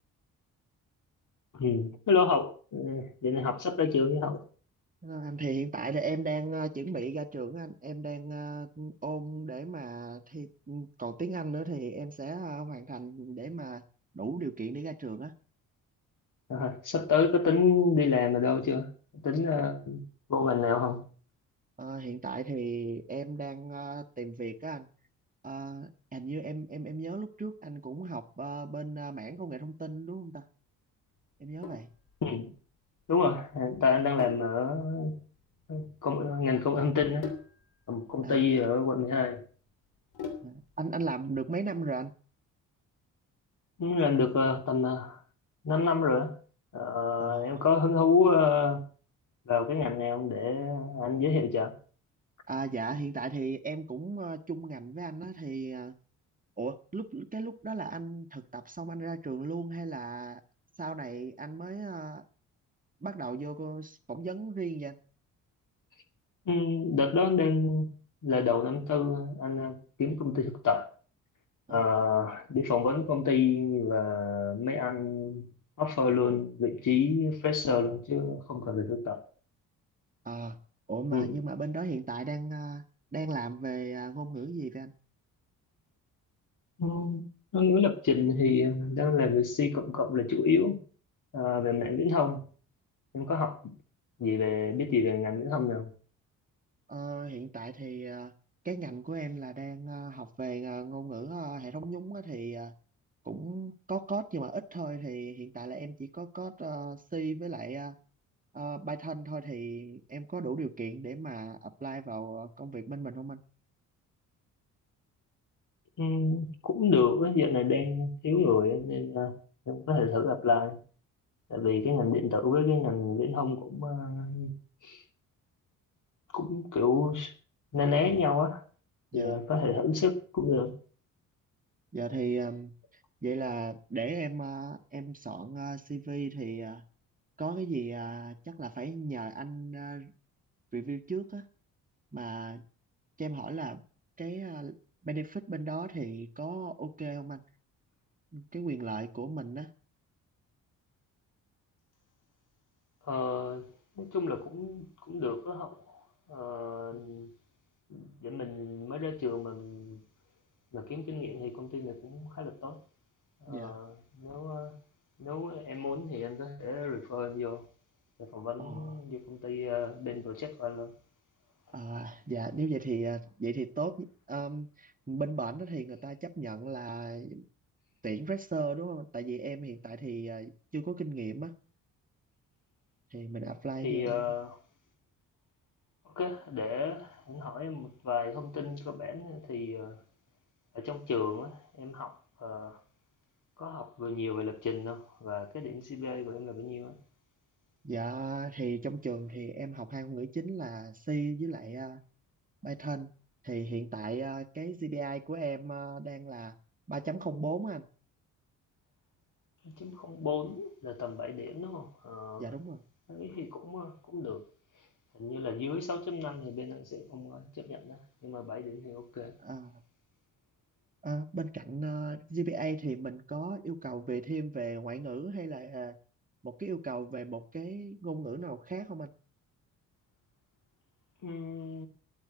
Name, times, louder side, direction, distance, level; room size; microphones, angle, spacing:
voice 1, 1.5-4.4 16.5-20.0 20.3-21.1 32.2-32.5 33.1-35.2 35.7-37.3 37.9-39.4 43.8-45.2 45.6-46.4 46.7-48.8 49.5-51.7 66.4-67.9 68.2-70.9 71.7-79.2 81.1-81.4 86.8-87.2 87.5-90.8 91.3-92.4 93.1-93.7 94.2-95.9 116.0-119.4 119.7-120.8 121.5-124.5 124.8-125.0 126.3-127.3 127.7-128.6 129.1-130.8 153.0-153.7 154.0-157.3 157.9-160.0 160.7-162.8 163.4-164.8 165.2-167.6 168.2-170.9 183.8-184.6 186.2-190.0 190.7-192.8 193.6-197.0 209.6-212.5 213.1-214.4 215.1-219.3 231.2-231.9, left 5 dB, 55° left, 2.7 m, -29 dB
voice 2, 5.0-13.8 14.1-15.3 21.8-24.9 25.4-30.5 31.4-31.9 38.2-38.5 40.4-42.1 47.2-47.6 52.5-55.9 56.6-60.4 60.8-62.2 63.0-65.0 71.7-71.9 80.2-80.6 80.9-82.8 83.1-84.9 96.9-98.3 98.6-102.7 103.2-108.0 108.5-113.4 129.1-129.4 131.9-136.8 137.4-140.1 140.7-141.5 142.1-142.6 143.2-143.8 144.2-144.7 145.0-147.4 148.3-149.7 156.9-157.1 163.5-163.8 168.6-168.9 171.7-177.4 178.0-181.5 183.1-184.4 197.8-202.0 202.6-203.1 203.4-206.5 206.9-207.8 212.4-212.8 219.4-219.8 221.0-226.0 226.4-229.1, right 3 dB, 20° right, 1.4 m, -37 dB
Sink (filling or washing), 31.3-40.8, left 6 dB, 75° left, 3.2 m, -45 dB
11.0 x 8.8 x 7.6 m
supercardioid pair, 60°, 37 cm